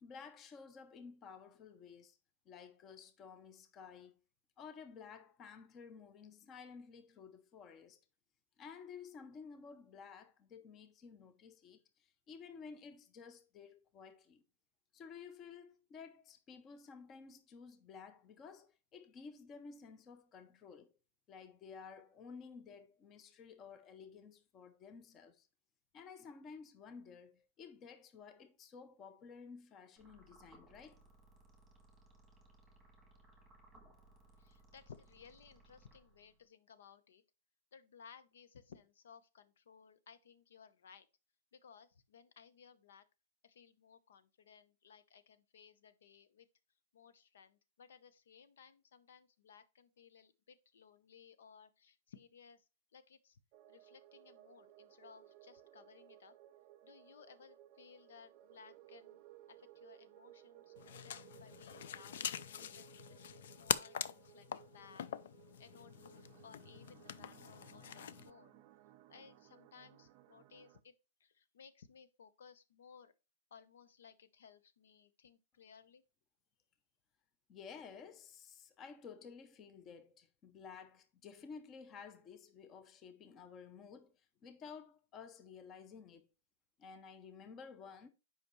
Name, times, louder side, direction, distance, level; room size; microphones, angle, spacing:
voice 1, 0.0-2.2 2.5-4.2 4.6-8.0 8.6-14.4 14.9-20.9 21.3-25.5 25.9-31.0 77.5-86.3 86.8-88.1, left 6 dB, 20° left, 0.6 m, -53 dB
sound 1, 30.0-36.5, right 2 dB, 5° right, 1.4 m, -64 dB
voice 2, 34.4-37.2 37.7-41.1 41.5-43.1 43.4-46.5 46.9-53.4 53.7-56.3 56.8-60.7 61.0-65.1 65.6-68.6 69.1-70.9 71.2-73.1 73.5-76.0, left 6 dB, 85° left, 0.9 m, -60 dB
sound 2, 53.5-70.8, right 14 dB, 30° right, 0.5 m, -61 dB
sound 3, 60.8-68.3, left 9 dB, 60° left, 0.4 m, -43 dB
8.1 x 5.1 x 3.1 m
supercardioid pair, 180°, 0 cm